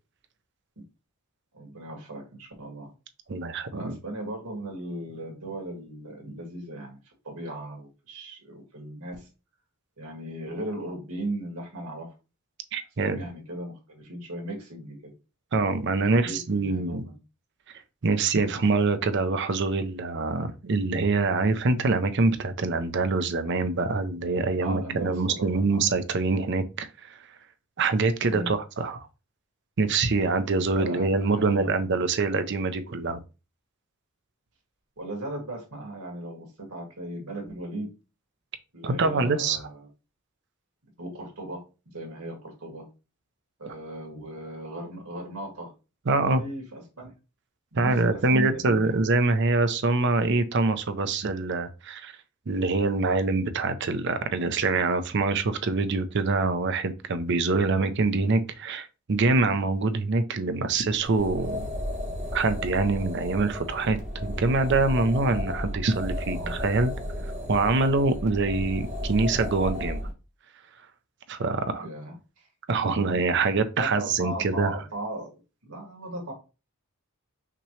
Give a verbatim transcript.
ربنا يوفقك إن شاء الله. الله يخليك. أسبانيا برضه من الدول اللذيذة يعني في الطبيعة وفي الش... وفي الناس، يعني غير الأوروبيين اللي إحنا نعرفهم. يعني, يعني كده مختلفين شوية، ميكسنج كده. اه أنا نفسي نفسي في مرة كده أروح أزور ال- اللي هي، عارف أنت الأماكن بتاعت الأندلس زمان بقى، اللي هي أيام ما اه كان الأندلس طبعا. المسلمين مسيطرين هناك. حاجات كده مم. تحفة. نفسي أعدي أزور لا اللي لا هي المدن حلو. الأندلسية القديمة دي كلها. ولا زالت بأسمائها، يعني لو بصيت هتلاقي بلد الوليد اللي اه هي طبعا لسه. وقرطبة زي ما هي قرطبة، آه، وغرناطة، اه كل اه دي في أسبانيا بنفس تعالى الأسامي الأسامي لسه القديمة. زي ما هي، بس هما إيه طمسوا بس ال- اللي هي المعالم بتاعت ال- الإسلام. يعني في مرة شفت فيديو كده، واحد كان بيزور الأماكن دي هناك، جامع موجود هناك اللي مؤسسه حد يعني من أيام الفتوحات. الجامع ده ممنوع إن حد يصلي فيه، تخيل، وعملوا زي كنيسة جوه الجامع. ف يا والله هي حاجات لا تع- تحزن تع- تع- كده. تع- لا هو ده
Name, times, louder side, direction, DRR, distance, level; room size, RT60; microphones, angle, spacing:
voice 1, 1.5-2.9 3.7-9.3 10.0-12.2 12.8-15.0 15.9-17.1 18.5-18.7 24.6-25.8 28.2-28.5 30.7-31.7 35.0-37.9 38.7-39.9 41.0-42.8 43.6-45.7 46.2-47.1 47.7-49.0 66.3-66.5 71.8-72.5 73.4-73.5 73.8-76.3, right 1 dB, 90° right, 0 dB, 2.2 m, -37 dB
voice 2, 3.3-4.0 12.7-13.2 15.5-17.0 18.0-27.2 27.8-29.1 29.8-33.2 38.8-39.6 46.1-46.4 47.8-52.1 52.5-61.7 62.3-66.9 67.5-70.0 71.3-71.9 72.7-74.7, right 3 dB, 50° right, 10 dB, 0.6 m, -25 dB
sound 1, 61.0-70.1, left 1 dB, 30° right, 1.1 m, -33 dB
5.9 x 2.9 x 3.2 m, 0.30 s
head